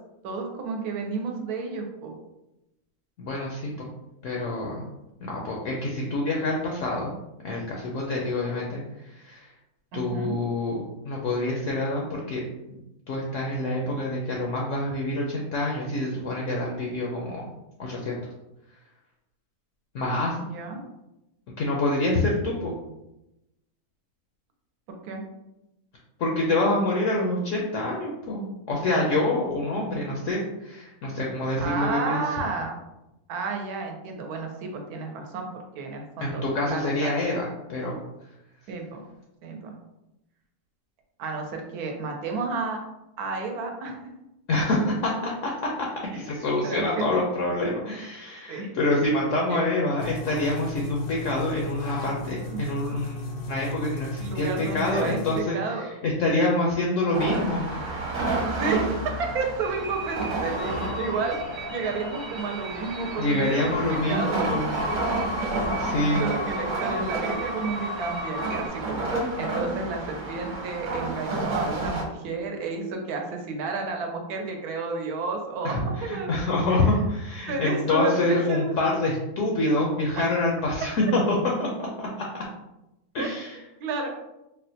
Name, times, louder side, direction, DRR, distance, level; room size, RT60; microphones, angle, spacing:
voice 1, 0.2-2.1 9.9-10.3 20.5-20.8 25.0-25.2 31.6-32.8 33.3-35.5 35.7-37.1 38.7-39.0 39.4-39.7 41.2-42.8 43.2-44.0 46.6-47.1 48.5-48.7 49.5-49.6 52.5-52.6 54.2-55.8 58.6-61.4 61.7-64.6 65.8-76.9 77.5-78.7 80.2-80.3 83.2-83.3 83.8-84.1, right 4 dB, 80° right, 3 dB, 1.1 m, -31 dB
voice 2, 3.2-3.9 4.2-4.8 5.2-7.1 7.4-9.5 9.9-10.8 11.1-12.8 13.1-17.5 17.8-18.2 19.9-20.4 21.6-22.7 26.2-32.2 36.2-38.0 44.5-45.9 46.1-57.6 63.2-64.7 65.8-66.2 75.6-81.9 82.2-82.3 83.1-83.6, left 2 dB, 70° left, -1 dB, 0.8 m, -26 dB
sound 1, 50.0-55.4, left 4 dB, 85° left, 1.2 m, -37 dB
sound 2, 57.1-72.0, right 2 dB, 55° right, 1.2 m, -31 dB
sound 3, 59.6-68.7, left 1 dB, 30° right, 0.5 m, -35 dB
4.1 x 2.1 x 2.7 m, 0.92 s
omnidirectional pair, 1.6 m